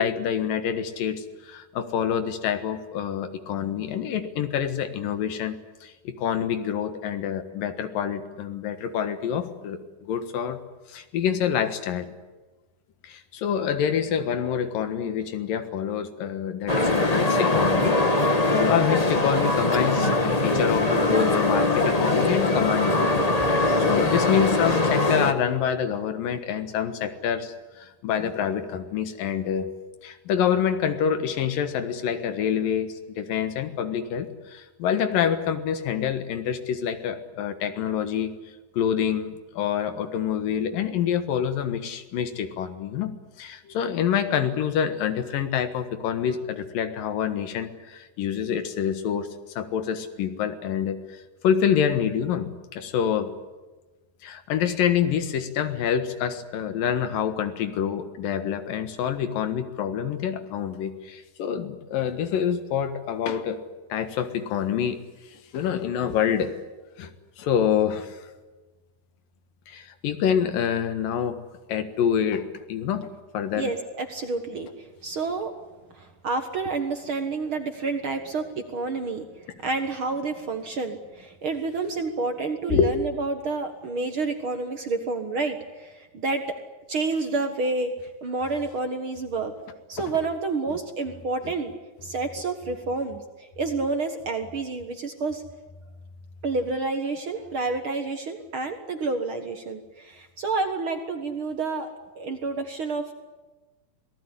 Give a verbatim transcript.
like the United States uh, follow this type of uh, economy, and it encourages the innovation, economic growth, and uh, better quality, um, better quality of uh, goods, or we can say lifestyle. So uh, there is uh, one more economy which India follows, uh, that is a mixed economy. So a mixed economy combines a feature of both the market economy and command economy. So this means some sectors are run by the government and some sectors by the private companies, and uh, the government control essential service like uh, railways, defense, and public health, while the private companies handle industries like uh, uh, technology, clothing, or automobile. And India follows a mixed mixed economy. You know, so in my conclusion, a different type of economies reflect how a nation uses its resource, supports its people, and fulfill their need. You know, so understanding this system helps us uh, learn how country grow, develop, and solve economic problem in their own way. So uh, this is what about uh, types of economy, you know, in a world. So you can uh, now add to it, you know, Yes, further. absolutely. So, after understanding the different types of economy and how they function, it becomes important to learn about the major economics reform, right? That change the way modern economies work. So, one of the most important sets of reforms is known as L P G, which is called liberalization, privatization, and the globalization. So, I would like to give you the introduction of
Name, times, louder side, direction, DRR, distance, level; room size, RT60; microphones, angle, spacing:
voice 1, 0.0-10.6 10.9-12.1 13.0-29.7 30.0-38.3 38.7-43.1 43.4-53.3 54.2-63.6 63.9-65.0 65.3-66.6 67.0-67.1 67.4-68.3 69.7-71.4 71.7-73.7 82.7-83.0 90.0-90.1 90.7-90.8, left 8 dB, 80° left, 9 dB, 3.3 m, -27 dB
sound 1, 16.7-25.3, left 2 dB, 45° left, 0.5 m, -22 dB
voice 2, 73.6-75.5 75.9-79.3 79.6-86.4 86.9-87.9 88.2-89.5 89.9-91.7 92.0-95.4 96.4-101.9 102.2-103.0, right 3 dB, 50° right, 6 dB, 1.8 m, -29 dB
26.5 x 18.5 x 10.0 m, 1.2 s
omnidirectional pair, 3.9 m